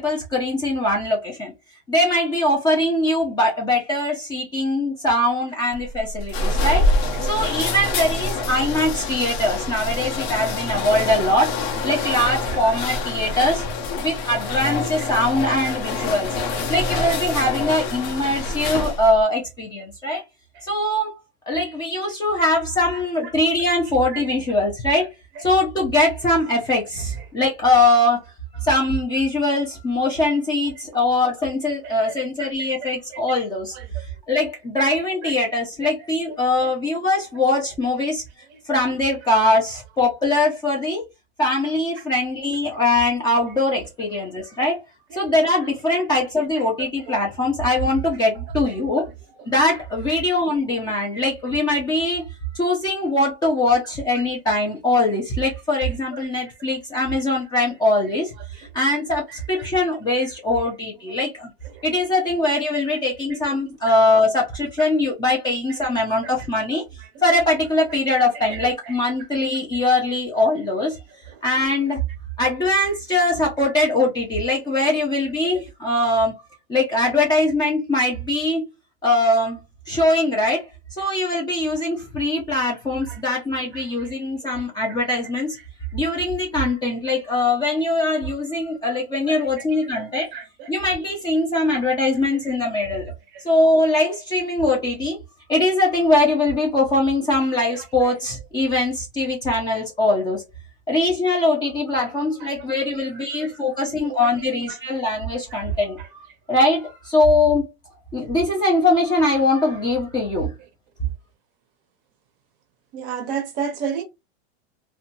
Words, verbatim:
screens in one location. They might be offering you better seating, sound and the facilities, right? So even there is IMAX theaters. Nowadays it has been evolved a lot, like large format theaters with advanced sound and visuals. Like you will be having an immersive uh, experience, right? So like we used to have some three D and four D visuals, right? So to get some effects like uh some visuals, motion seats or sensor uh, sensory effects, all those. Like drive-in theaters, like we uh, viewers watch movies from their cars, popular for the family friendly and outdoor experiences, right? So there are different types of the O T T platforms. I want to get to you that video on demand, like we might be choosing what to watch anytime, all this, like for example Netflix, Amazon Prime, all this, and subscription based O T T, like it is a thing where you will be taking some uh, subscription you by paying some amount of money for a particular period of time, like monthly, yearly, all those. And advanced uh, supported O T T, like where you will be um like advertisement might be um showing, right? So you will be using free platforms that might be using some advertisements during the content, like uh, when you are using uh, like when you're watching the content, you might be seeing some advertisements in the middle. So live streaming O T T, it is a thing where you will be performing some live sports events, TV channels, all those. Regional O T T platforms, like where you will be focusing on the regional language content, right? So this is the information I want to give to you. Yeah, that's that's very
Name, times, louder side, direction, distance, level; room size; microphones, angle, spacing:
voice 1, 0.0-1.5 1.9-6.9 7.2-13.7 14.0-16.3 16.7-20.2 20.6-21.2 21.5-25.1 25.4-28.2 28.6-33.8 34.3-38.2 38.7-41.0 41.4-44.8 45.1-49.1 49.5-52.2 52.5-61.5 61.8-66.8 67.2-71.0 71.4-72.0 72.4-76.3 76.7-78.7 79.0-79.6 79.9-80.7 81.0-85.6 85.9-90.3 90.7-93.1 93.4-95.2 95.5-100.4 100.9-106.0 106.5-107.7 108.1-110.5 111.0-111.1, left 2 dB, 15° left, 0.4 m, -21 dB
sound 1, 5.7-19.2, left 2 dB, 65° left, 0.8 m, -25 dB
voice 2, 22.9-23.7 24.1-24.2 25.4-25.5 31.8-32.9 33.7-33.9 34.8-34.9 35.2-35.3 35.8-35.9 36.3-36.4 42.0-42.1 44.6-44.7 45.1-45.2 46.0-46.1 46.6-47.2 48.6-48.8 50.1-50.2 54.1-54.3 55.9-56.3 59.3-59.7 60.2-60.3 61.7-61.9 63.3-63.6 63.8-64.0 64.8-64.9 66.2-66.3 66.7-67.1 67.9-68.0 68.3-69.3 75.2-75.3 83.1-83.2 83.7-83.8 89.3-89.8 90.3-90.7 92.5-92.6 98.0-98.2 102.4-102.5 103.2-103.5 103.8-105.0 105.5-105.7 106.0-106.1 112.9-114.0, right 7 dB, 35° right, 0.6 m, -35 dB
2.7 x 2.2 x 2.7 m
supercardioid pair, 155°, 32 cm